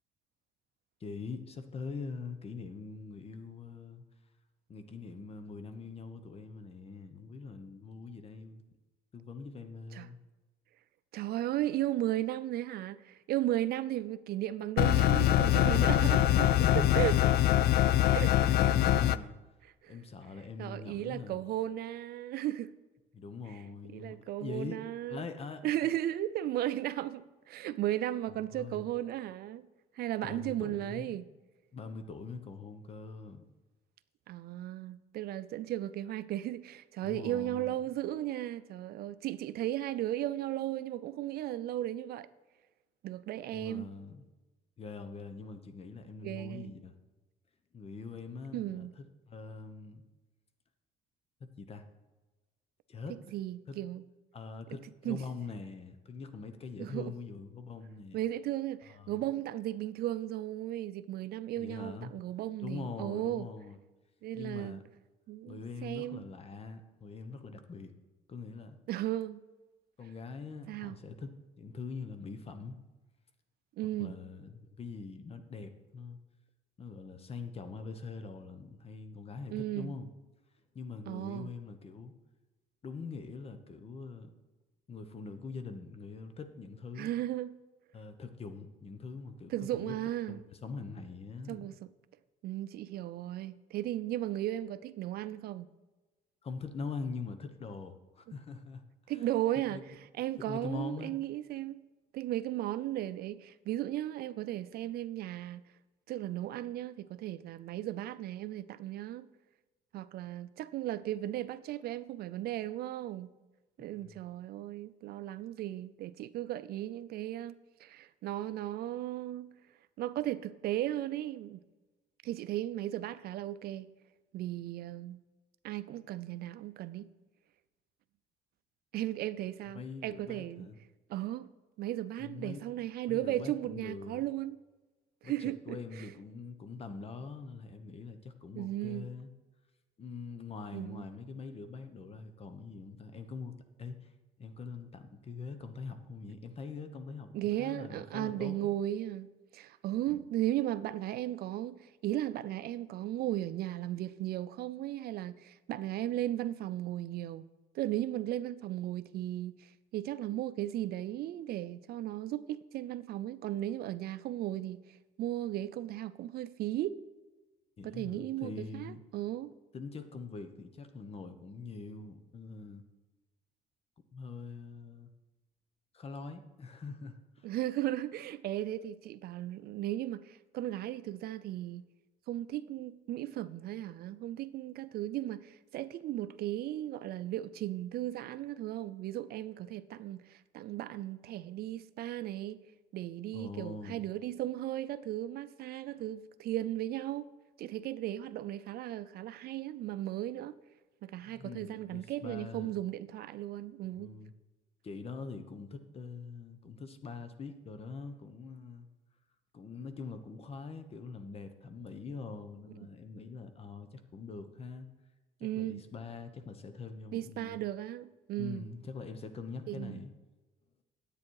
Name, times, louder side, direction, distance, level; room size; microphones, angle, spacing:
voice 1, 1.0-4.0 4.7-8.6 9.1-10.2 16.6-17.1 17.9-19.4 19.9-21.4 23.1-24.8 25.1-25.9 28.5-28.9 30.2-31.2 31.7-33.4 37.0-37.8 43.5-44.3 44.8-47.0 47.7-50.0 51.4-51.8 52.9-53.1 53.7-53.8 54.3-58.2 58.9-59.2 61.6-62.1 62.6-63.8 64.3-64.8 65.5-67.9 68.3-68.8 70.0-72.8 74.0-76.2 76.8-80.1 80.7-82.1 82.8-84.3 84.9-87.1 87.9-90.0 90.3-91.7 96.4-98.8 99.7-99.8 100.4-101.2 113.9-114.2 129.7-130.8 132.2-132.6 133.1-134.2 135.2-139.3 140.0-144.1 144.4-148.7 167.8-169.0 169.7-172.8 174.1-175.1 175.9-177.5 193.3-194.0 201.2-202.7 204.0-204.3 204.8-208.9 209.5-214.9 215.4-217.6 218.4-220.1, left 4 dB, 35° left, 1.1 m, -43 dB
voice 2, 11.1-16.5 16.9-17.1 18.1-18.6 19.8-19.9 20.6-22.7 23.5-23.6 23.9-25.2 25.6-29.7 29.9-31.3 34.3-42.3 43.0-43.9 46.2-46.7 48.5-48.9 53.1-54.0 55.0-55.2 56.8-57.1 58.1-63.5 64.2-64.8 65.3-66.3 68.9-69.4 70.7-71.0 73.8-74.2 79.5-79.9 81.1-81.5 87.0-87.6 89.5-90.4 91.5-91.8 92.4-95.7 98.3-98.4 99.1-99.8 100.2-101.9 102.1-105.6 106.1-109.3 109.9-113.3 113.8-117.5 117.8-119.5 120.0-121.6 122.2-123.9 124.3-125.2 125.6-127.1 128.9-130.7 131.1-131.5 131.8-134.6 135.2-136.1 138.5-139.1 140.7-141.1 147.3-149.3 149.5-157.5 157.7-167.0 167.8-169.5 177.4-181.9 182.3-192.6 192.9-197.3 197.6-200.6 201.0-204.1 215.4-215.8 217.1-218.7 219.7-220.0, right 13 dB, 65° right, 0.5 m, -36 dB
sound 1, 14.8-19.2, left 12 dB, 70° left, 0.4 m, -24 dB
10.0 x 8.6 x 4.7 m
cardioid pair, 110°, 17 cm